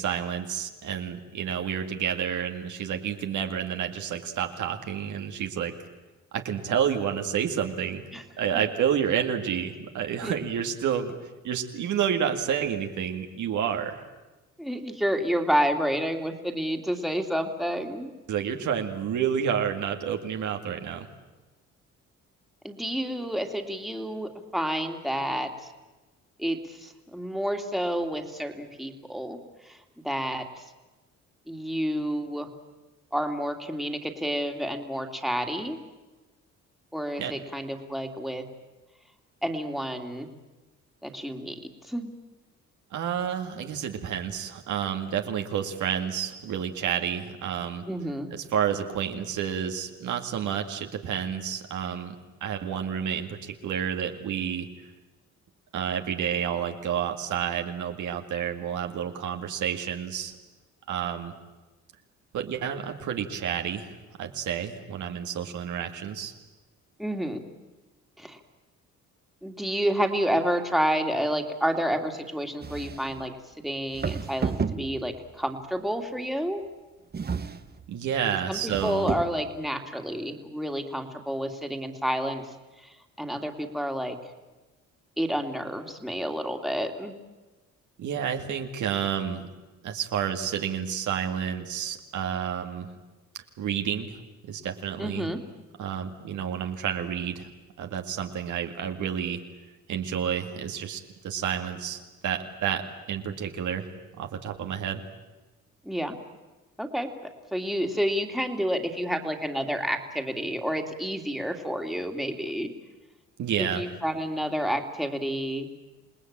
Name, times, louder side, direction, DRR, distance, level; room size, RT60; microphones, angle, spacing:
voice 1, 0.0-5.7 6.3-8.0 8.4-11.1 11.4-14.0 18.3-21.1 37.2-37.3 42.9-47.8 48.3-52.1 52.4-54.7 55.7-60.3 60.9-61.3 62.3-63.9 64.2-66.3 77.9-79.1 88.0-89.5 89.8-92.9 93.6-95.3 95.8-97.5 97.8-99.4 99.9-103.9 104.2-105.0 113.4-113.8, right 8 dB, 75° right, 4 dB, 2.2 m, -30 dB
voice 2, 14.6-18.1 22.6-25.5 26.4-29.4 29.6-29.8 30.0-30.6 31.5-32.5 33.1-35.8 36.9-38.4 39.4-40.3 41.0-42.1 47.9-48.3 67.0-67.4 68.2-68.4 69.4-73.3 73.6-76.6 78.5-82.4 82.8-84.2 85.2-87.1 95.0-95.4 105.8-106.1 106.8-112.7 113.6-115.7, equal, ahead, 3 dB, 2.6 m, -29 dB
sound 1, 72.6-73.3 73.9-75.3 77.1-77.9 78.6-79.5, right 5 dB, 30° right, 1.2 m, -32 dB
28.0 x 19.0 x 8.9 m, 1.2 s
cardioid pair, 90°, 30 cm